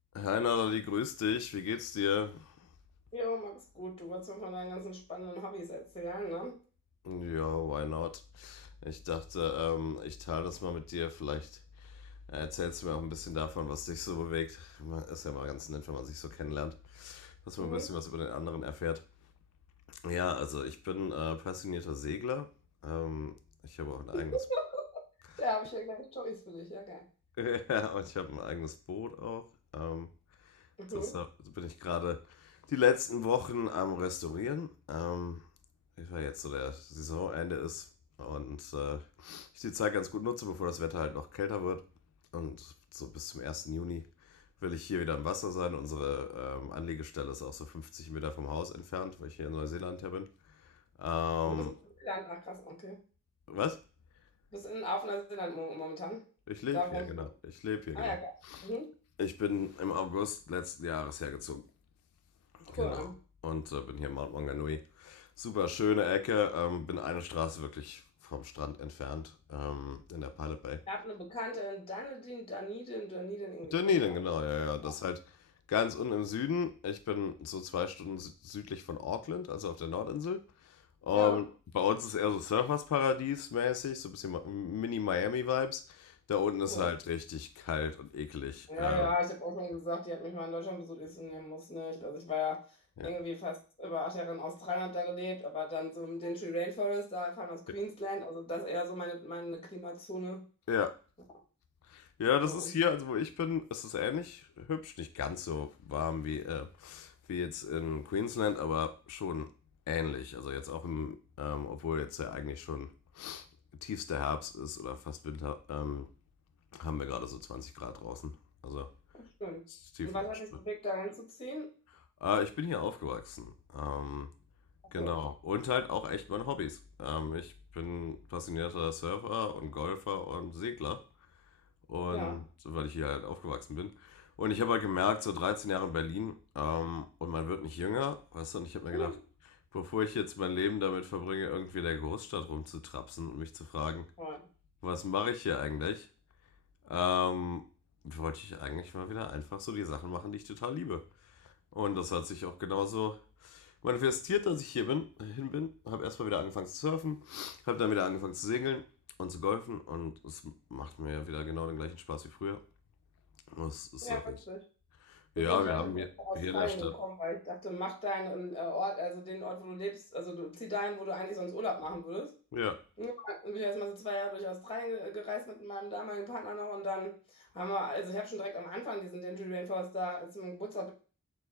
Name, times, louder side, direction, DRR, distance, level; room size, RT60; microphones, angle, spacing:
voice 1, 0.1-2.4 7.1-8.1 8.4-11.5 12.3-14.5 14.8-16.7 17.0-19.0 20.0-22.5 22.8-23.3 23.8-24.1 27.4-29.4 29.7-30.1 31.1-31.3 31.6-32.2 32.7-35.4 36.0-37.8 38.2-41.8 42.3-42.7 42.9-44.0 44.6-47.7 47.9-50.2 51.0-51.7 53.5-53.8 56.6-56.8 57.6-58.1 59.2-61.6 62.8-62.9 63.4-64.8 65.0-68.0 68.3-69.2 69.5-70.8 73.7-75.2 75.7-80.4 81.1-81.4 81.7-85.8 86.3-89.0 93.0-93.1 100.7-100.9 102.2-104.4 104.7-109.5 109.9-112.9 113.2-113.4 113.8-116.1 116.8-118.2 118.6-118.9 120.0-120.1 122.2-124.3 124.9-131.0 131.9-132.4 132.7-133.9 134.4-139.1 139.7-144.0 144.8-146.0 146.9-147.6 148.0-151.0 151.8-153.1 153.8-158.8 159.2-162.6 163.6-164.2 165.4-166.1 166.4-166.9 172.5-172.8, left 7 dB, 85° left, 10 dB, 0.3 m, -34 dB
voice 2, 3.1-6.6 17.6-17.9 24.1-24.9 25.4-27.0 30.8-31.2 51.4-51.7 52.0-53.0 54.5-56.2 56.7-57.2 57.9-58.3 58.6-58.9 62.7-63.1 70.9-74.2 74.8-75.0 81.1-81.4 86.6-86.9 88.7-92.6 93.0-100.5 102.4-102.7 119.2-119.6 120.0-121.7 125.0-125.2 132.1-132.4 138.9-139.2 144.2-144.4 164.0-164.6 165.4-172.3 173.0-180.9, left 1 dB, 25° left, 2 dB, 0.9 m, -37 dB
6.4 x 2.4 x 2.2 m, 0.36 s
head